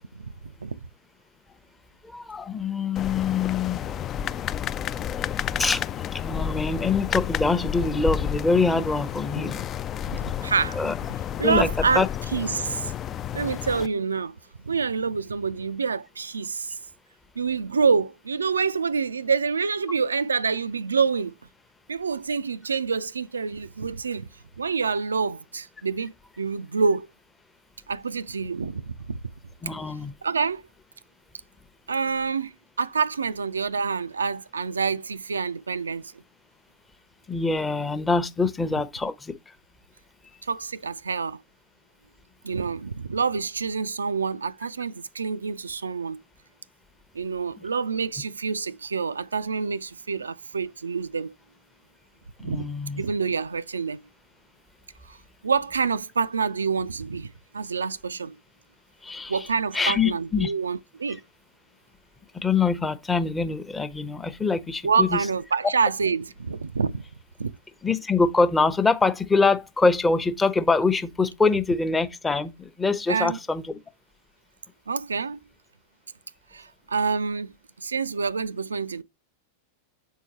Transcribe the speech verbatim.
Mm, oh man, any topic that has to do with love is a very hard one for me. Ha! Uh, I feel like Love at that. and peace. Let me tell you now. When you're in love with somebody, you'll be at peace. You will grow. You know when somebody there's a relationship you enter that you'll be glowing. People will think you change your skincare routine. When you are loved, baby, you will glow. I put it to you. Um, Okay. Um, attachment on the other hand adds anxiety, fear, and dependency. yeah, and that's those things are toxic. Toxic as hell. You know, love is choosing someone, attachment is clinging to someone. You know, love makes you feel secure, attachment makes you feel afraid to lose them, even though you're hurting them. What kind of partner do you want to be? That's the last question. What kind of partner do you want to be? I don't know if our time is going to like you know. I feel like we should do What kind this. of partner? Shall I say it? This thing go cut now. So that particular question we should talk about. We should postpone it to the next time. Let's just ask Um, something. okay. Um, since we're going to postpone it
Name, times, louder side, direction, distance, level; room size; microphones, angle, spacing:
voice 1, 0.1-0.9 10.1-10.8 11.4-12.0 12.3-12.9 13.3-14.3 14.6-16.8 17.4-21.3 21.9-24.3 24.6-27.1 27.9-29.2 29.6-29.7 30.2-30.6 31.9-36.1 40.4-41.4 42.4-46.2 47.1-51.3 52.4-52.7 53.0-54.0 55.1-55.2 55.4-58.4 59.3-61.2 64.8-67.0 67.4-67.5 73.1-73.4 74.9-75.4 76.5-79.0, right 5 dB, 75° right, 0.3 m, -27 dB
voice 2, 2.0-3.9 5.6-5.8 6.1-9.6 10.7-10.9 11.4-11.7 11.9-12.1 29.6-30.1 37.3-39.5 52.4-53.0 59.0-59.5 59.7-60.5 62.3-65.2 67.8-73.8, left 4 dB, 10° left, 0.7 m, -24 dB
sound 1, 3.0-13.9, left 9 dB, 30° left, 0.3 m, -31 dB
7.5 x 4.6 x 2.9 m
figure-of-eight pair, 90°, 0 cm